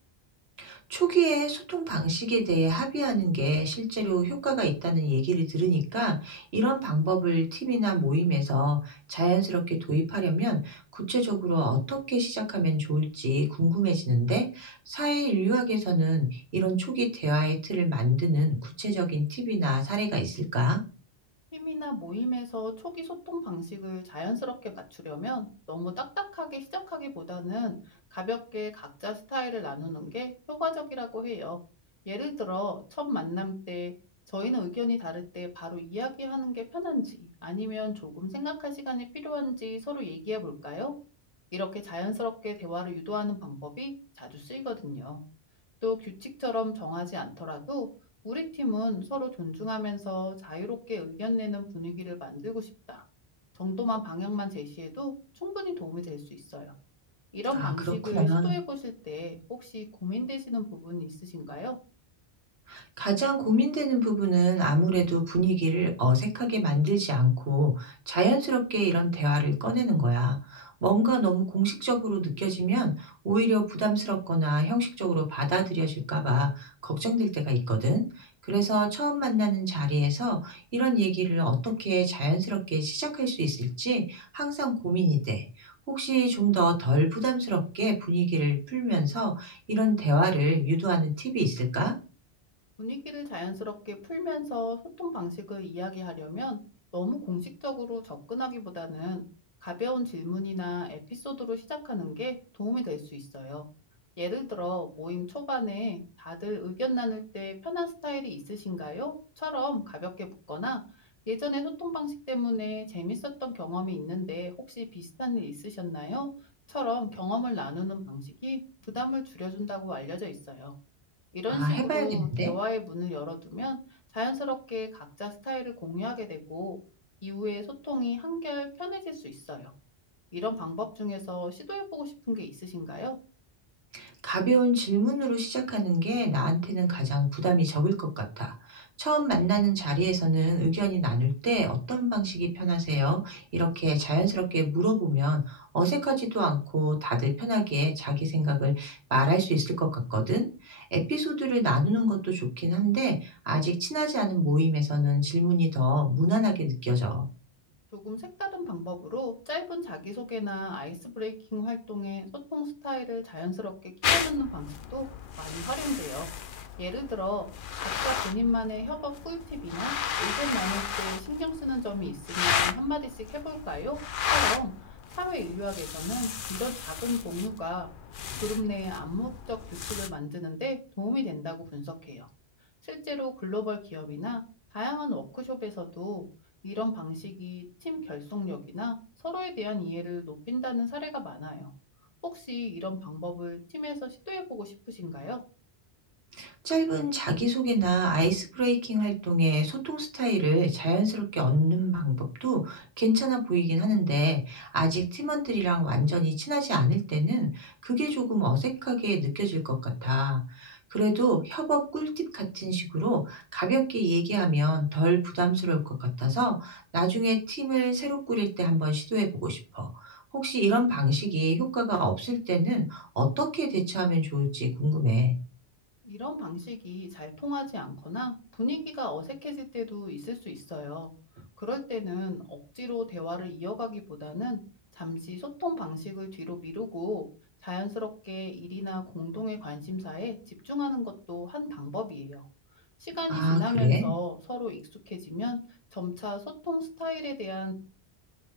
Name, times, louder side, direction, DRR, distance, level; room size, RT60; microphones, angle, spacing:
voice 1, 0.6-20.8 57.5-58.6 62.7-92.0 121.5-122.5 133.9-157.3 196.3-225.4 243.3-244.1, right 1 dB, 70° right, 3 dB, 1.6 m, -26 dB
voice 2, 21.5-31.6 32.0-33.9 34.3-40.9 41.5-45.2 45.8-47.9 48.2-53.0 53.6-55.1 55.4-56.7 57.3-61.8 92.8-96.6 96.9-99.2 99.6-103.6 104.2-110.8 111.3-116.3 116.7-118.6 118.9-120.7 121.3-123.8 124.1-126.8 127.2-129.7 130.3-133.2 157.9-165.1 165.4-166.3 166.8-167.5 167.8-174.0 174.2-177.9 178.4-179.6 179.8-182.3 182.8-184.4 184.7-186.3 186.6-189.0 189.2-191.7 192.2-195.4 226.0-231.1 231.6-234.6 235.0-237.2 237.6-242.4 243.0-244.8 245.1-245.6 245.9-247.7, left 2 dB, 35° left, 3 dB, 1.3 m, -34 dB
sound 1, 164.0-180.1, left 8 dB, 60° left, 0.7 m, -33 dB
6.2 x 3.7 x 4.8 m, 0.33 s
omnidirectional pair, 1.1 m